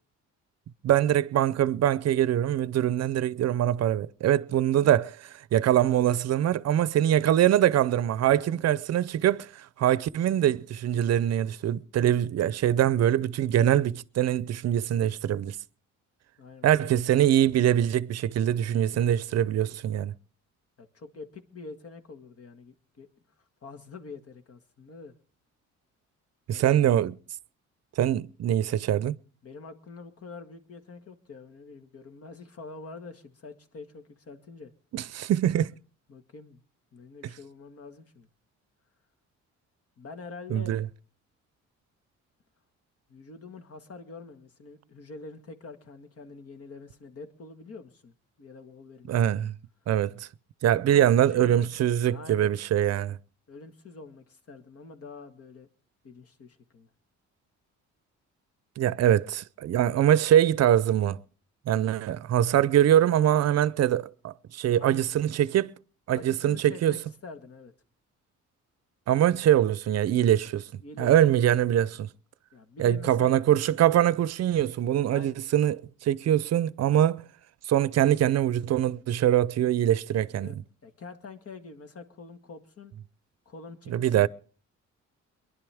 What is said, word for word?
Ben direkt banka bankaya geliyorum. Müdüründen direkt diyorum bana para ver. Evet, bunda da yakalanma olasılığın var ama seni yakalayanı da kandırma. Hakim karşısına çıkıp hakimin de düşüncelerini ya da işte televiz ya şeyden böyle bütün genel bir kitlenin düşüncesini değiştirebilirsin. Aynen o çok Herkes seni iyi bilebilecek bir şekilde düşüncesini değiştirebiliyorsun yani. ya çok epik bir yetenek olurdu yani. Ge- ge- Fazla bir yetenek aslında da. E Sen ne o sen neyi seçerdin? Benim aklımda bu kadar büyük bir yetenek yoktu ya. Ne bileyim, görünmezlik falan var da şimdi sen çıtayı çok yükseltince. Bakayım, benim de bir şey bulmam lazım şimdi. Ben herhalde Şimdi vücudumun hasar görmemesini, hücrelerin tekrar kendi kendini yenilemesini, Deadpool'u biliyor musun? Ya da Wolverine. e, evet. Ya bir yandan Sadece ölümsüzlük gibi aynen bir şey yani. ölümsüz olmak isterdim ama daha böyle bilinçli bir şekilde. Ya evet. Ya ama şey tarzı mı? Yani hasar görüyorum ama hemen teda- şey acısını Acısını çekip acısını acısını çekmek çekiyorsun. isterdim, evet. Ama şey oluyorsun ya, iyileşiyorsun. Ya İyileşiyorum. ölmeyeceğini biliyorsun. Ya Ya biliyorsun. kafana kurşun kafana kurşun yiyorsun. Bunun Aynen. acısını çekiyorsun ama sonra kendi kendine vücut onu dışarı atıyor, iyileştiriyor Evet. kendini. Ya kertenkele gibi mesela kolum kopsun, kolum Bir çıksın. daha.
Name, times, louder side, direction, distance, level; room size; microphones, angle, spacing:
voice 1, 0.8-15.6 16.6-20.1 26.5-27.1 28.0-29.2 34.9-35.7 40.5-40.8 49.1-49.5 49.9-50.3 50.6-53.2 58.8-61.2 61.7-65.7 66.1-67.0 69.1-70.7 71.0-72.1 72.8-77.2 77.7-80.5 83.9-84.3, right 11 dB, 60° right, 0.6 m, -23 dB
voice 2, 8.3-8.7 16.4-16.8 20.8-23.1 23.4-25.2 26.5-27.0 29.4-34.7 36.1-36.6 36.9-38.3 40.0-40.7 43.1-49.5 50.7-52.5 53.5-55.7 56.0-56.9 64.7-65.1 66.1-67.7 70.8-71.3 72.5-73.4 75.1-75.4 80.4-80.6 80.8-82.9 83.5-84.3, left 4 dB, 50° left, 1.8 m, -46 dB
23.0 x 11.0 x 3.5 m
cardioid pair, 90°, 30 cm